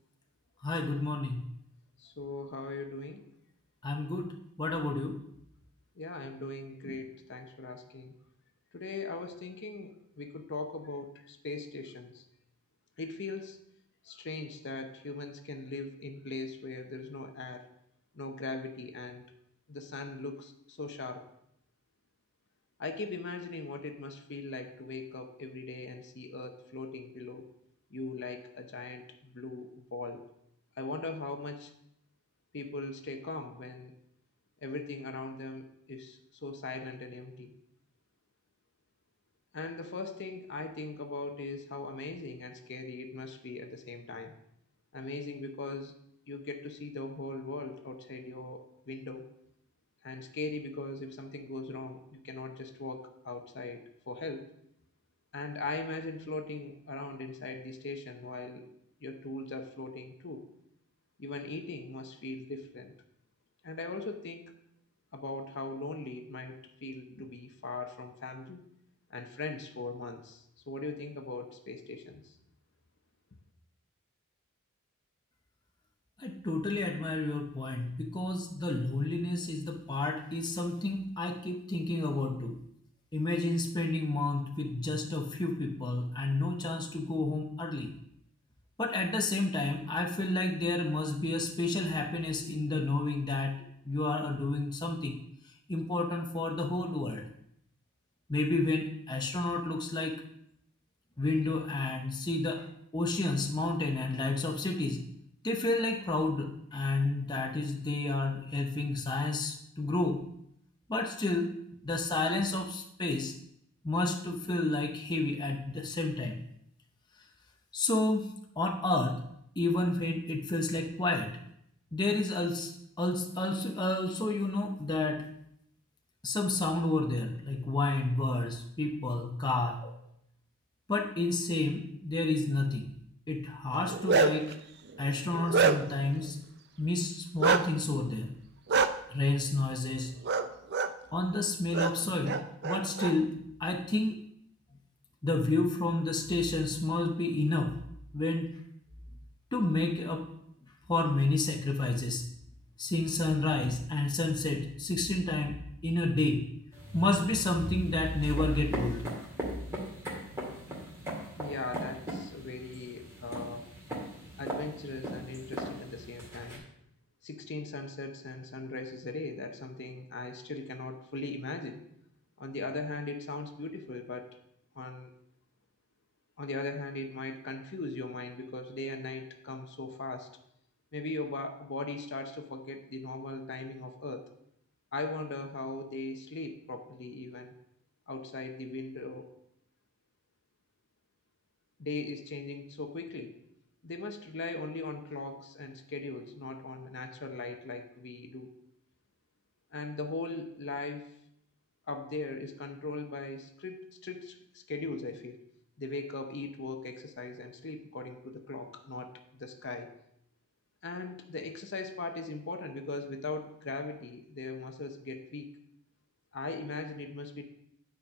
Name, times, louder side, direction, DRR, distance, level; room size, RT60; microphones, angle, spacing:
voice 1, 0.6-1.5 3.8-5.2 76.2-82.6 83.1-87.9 88.8-93.6 93.8-95.2 95.7-97.2 98.3-100.1 101.2-102.7 102.9-105.0 105.4-110.2 110.9-111.5 111.8-113.3 113.8-116.4 117.7-118.3 118.6-119.2 119.6-121.4 121.9-125.2 126.2-129.9 130.9-132.9 133.3-134.5 135.0-136.4 136.8-138.3 139.1-140.1 141.1-142.4 142.6-143.3 143.6-144.2 145.2-147.8 148.1-148.5 149.5-150.2 150.9-152.2 152.8-155.6 155.8-156.4 156.9-159.0, left 2 dB, 20° left, 2 dB, 0.7 m, -31 dB
voice 2, 2.0-3.2 6.0-8.1 8.7-12.2 13.0-13.6 14.0-17.7 18.1-19.2 19.7-21.2 22.8-27.5 27.9-30.3 30.8-31.7 32.5-33.9 34.6-37.5 39.5-44.3 44.9-45.9 46.3-49.3 50.0-54.5 55.3-58.6 59.0-60.4 61.2-62.9 63.6-64.4 65.1-68.6 69.1-72.3 161.4-163.7 164.4-166.6 167.2-171.8 172.4-174.3 174.7-175.1 176.4-180.3 180.9-184.3 184.9-187.5 188.1-189.3 191.8-193.4 193.8-198.5 199.7-201.1 201.9-205.4 205.8-209.9 210.8-215.5 216.3-217.4, left 3 dB, 55° left, 6 dB, 0.8 m, -40 dB
Bark, 133.7-134.5 135.0-136.0 137.4-137.6 138.7-138.9 140.3-140.4 140.7-140.9 141.7-141.9 142.3-143.1, right 4 dB, 50° right, 0.5 m, -25 dB
sound 1, 156.7-166.6, right 1 dB, 15° right, 2.0 m, -40 dB
9.7 x 5.2 x 5.1 m, 0.73 s
head